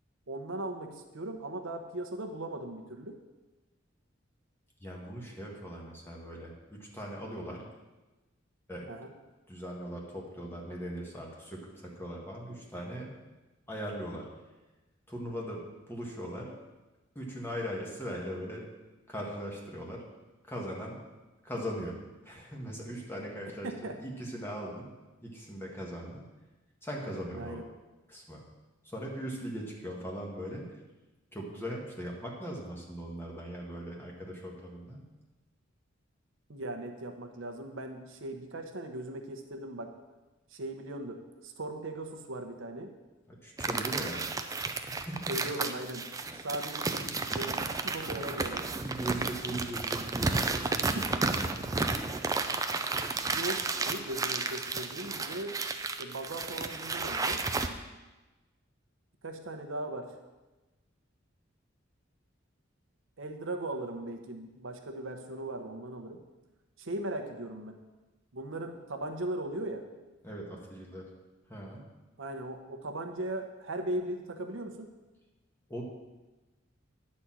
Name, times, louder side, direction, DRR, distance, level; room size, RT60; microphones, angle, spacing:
voice 1, 0.3-3.2 8.9-9.1 23.6-24.0 27.3-27.7 36.5-39.9 40.5-42.9 45.3-48.7 50.6-51.1 53.3-55.6 56.0-57.4 59.2-60.1 63.2-66.2 66.8-67.8 68.3-69.9 72.2-74.9, right 1 dB, 80° right, 4 dB, 0.9 m, -38 dB
voice 2, 4.8-7.6 8.7-8.9 9.5-13.1 13.7-14.3 15.1-16.5 17.2-18.6 19.1-20.0 20.4-21.0 21.4-22.0 22.2-24.9 25.2-26.2 26.8-27.6 28.1-28.4 28.8-30.8 31.3-35.0 43.4-44.3 44.9-45.3 48.7-50.4 70.2-71.1 71.5-71.8 75.7-75.8, equal, 10° left, -2 dB, 1.7 m, -39 dB
sound 1, 43.6-57.7, right 3 dB, 15° right, 0.4 m, -32 dB
9.8 x 4.3 x 7.5 m, 1.1 s
head